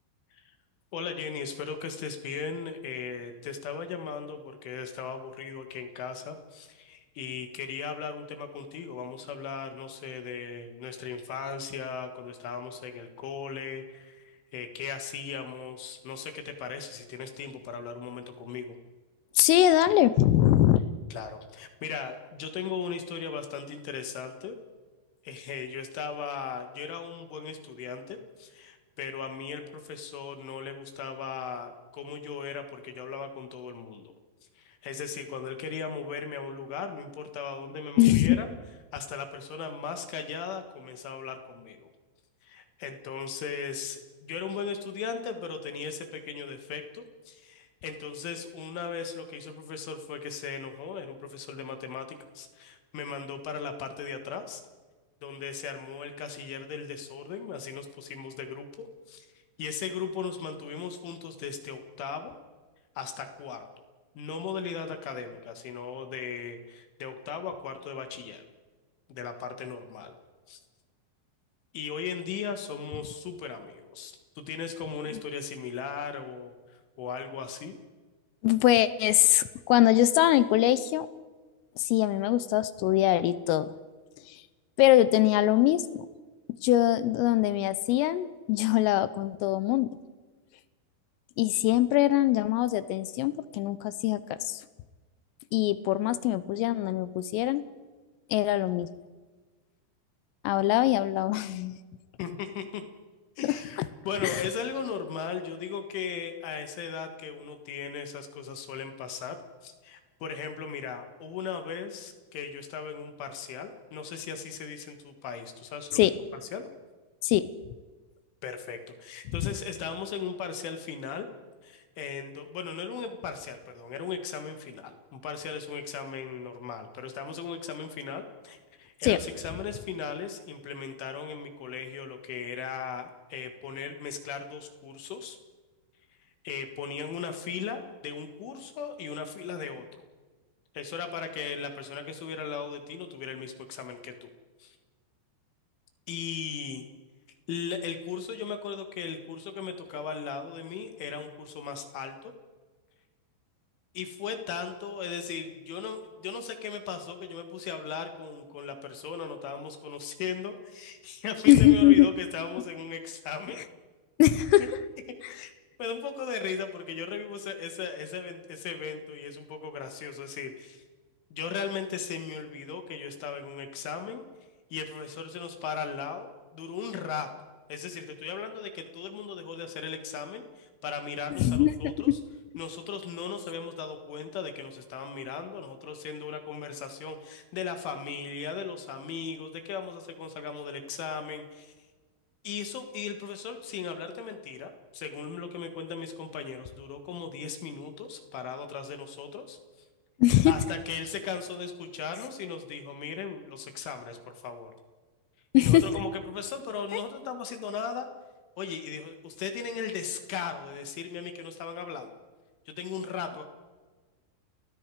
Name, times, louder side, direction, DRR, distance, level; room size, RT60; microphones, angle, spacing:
voice 1, 0.9-18.8 21.1-24.6 25.2-34.1 34.6-38.5 38.9-41.9 42.4-54.6 55.2-58.7 59.1-59.3 59.6-62.3 63.0-63.7 64.2-68.4 69.1-70.1 70.5-70.6 71.7-77.8 102.2-102.8 103.4-109.4 109.6-116.0 116.5-116.7 118.4-121.3 121.6-135.4 136.4-140.1 140.7-144.3 144.6-144.8 146.1-146.9 147.5-152.1 154.0-163.6 164.6-164.7 165.3-165.5 165.8-170.8 171.3-174.2 174.7-176.3 176.5-177.3 177.7-182.2 182.6-191.7 192.4-199.6 200.5-204.7 205.6-208.1 208.6-212.1 212.7-213.4, left 6 dB, 75° left, 7 dB, 4.1 m, -37 dB
voice 2, 19.4-20.9 38.0-38.4 78.4-81.1 81.8-83.7 84.3-84.4 84.8-86.1 86.5-90.0 91.4-94.6 95.5-97.6 98.3-98.9 100.5-101.8 103.4-103.6 104.2-104.4 116.0-116.1 117.2-117.5 129.0-129.2 161.5-162.1 164.2-164.7 181.3-182.2 200.2-200.6 205.5-206.0 206.9-207.0, left 14 dB, 90° left, 15 dB, 3.5 m, -22 dB
30.0 x 19.5 x 4.9 m, 1.3 s
omnidirectional pair, 5.8 m